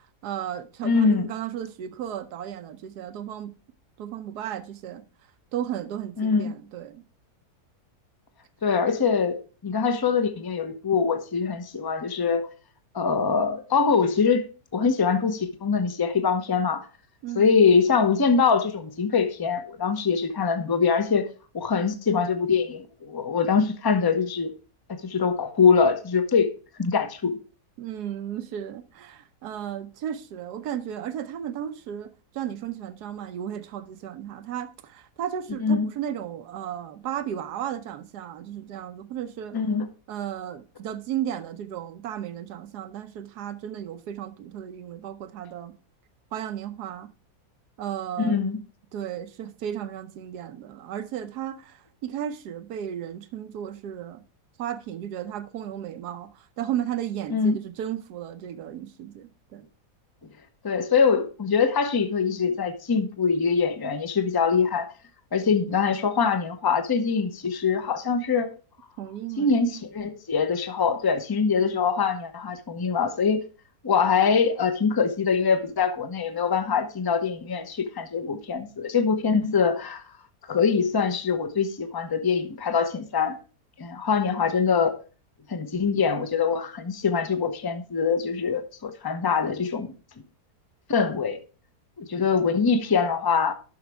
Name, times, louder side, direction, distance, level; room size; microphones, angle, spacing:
voice 1, 0.2-3.5 4.0-5.0 5.5-7.0 17.2-17.5 27.8-39.6 40.1-45.7 46.3-47.1 47.8-48.4 48.9-54.2 54.6-59.6 69.0-69.8, right 10 dB, 80° right, 1.3 m, -34 dB
voice 2, 0.8-1.3 6.2-6.5 8.6-12.5 12.9-14.4 14.7-16.9 17.4-21.3 21.5-24.5 24.9-26.5 26.8-27.4 35.6-35.9 39.5-39.9 48.2-48.6 57.3-57.6 60.6-64.9 65.3-68.5 69.4-73.4 73.8-80.0 80.5-83.4 83.8-85.0 85.5-89.9 90.9-91.4 92.0-93.5, left 5 dB, 25° left, 0.5 m, -23 dB
11.0 x 6.2 x 3.4 m
omnidirectional pair, 1.7 m